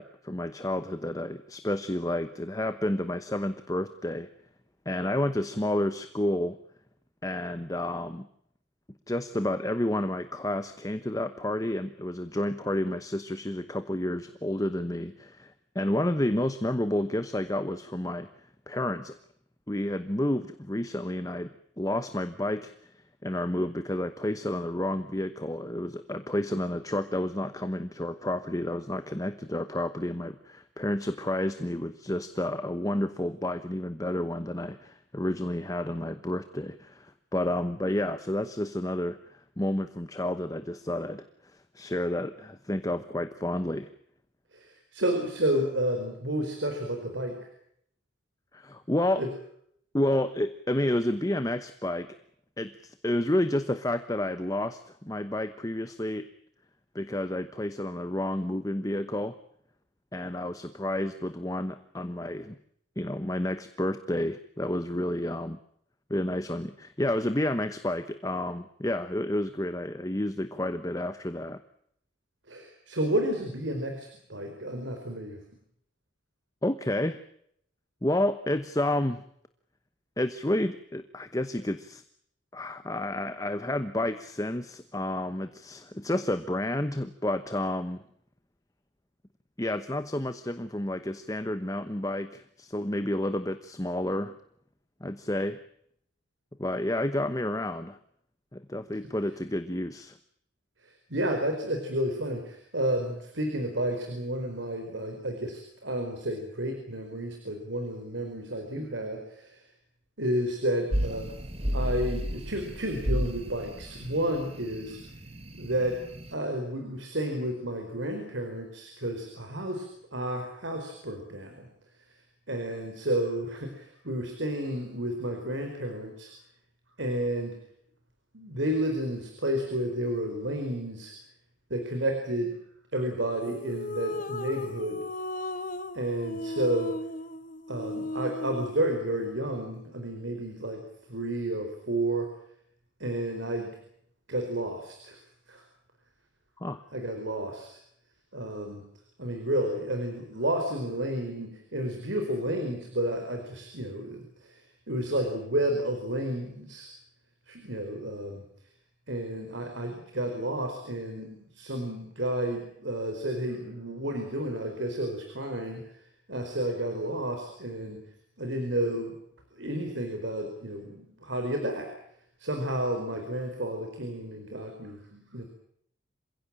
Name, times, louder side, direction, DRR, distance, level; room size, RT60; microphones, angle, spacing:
voice 1, 0.0-4.3 4.8-6.6 7.2-8.2 9.1-18.3 18.7-19.2 19.7-22.7 23.2-41.2 41.7-43.9 48.5-49.2 49.9-52.1 52.6-56.3 56.9-59.4 60.1-62.6 63.0-65.6 66.1-71.6 76.6-77.2 78.0-79.2 80.2-82.0 82.5-88.0 89.6-94.3 95.0-95.6 96.6-98.0 98.5-100.2 146.6-146.8, left 1 dB, 20° left, 10 dB, 1.0 m, -30 dB
voice 2, 44.5-47.4 49.2-49.3 72.5-75.4 100.8-109.6 110.2-111.3 111.7-115.0 115.5-116.0 116.3-119.8 120.1-121.7 122.5-126.3 127.0-127.6 128.3-131.1 131.7-132.5 132.9-135.0 135.9-137.0 137.7-140.8 141.1-142.3 143.0-143.7 144.3-145.2 145.5-145.6 146.9-147.8 148.3-148.8 149.2-156.9 157.5-158.4 159.1-165.9 166.3-168.0 168.4-169.1 169.6-171.9 172.4-175.5, right 1 dB, 80° right, 5 dB, 4.8 m, -31 dB
sound 1, 110.9-116.3, equal, 30° right, 2.2 m, -32 dB
sound 2, 133.4-138.8, left 1 dB, 45° left, 1.4 m, -36 dB
27.5 x 16.5 x 8.9 m, 0.69 s
head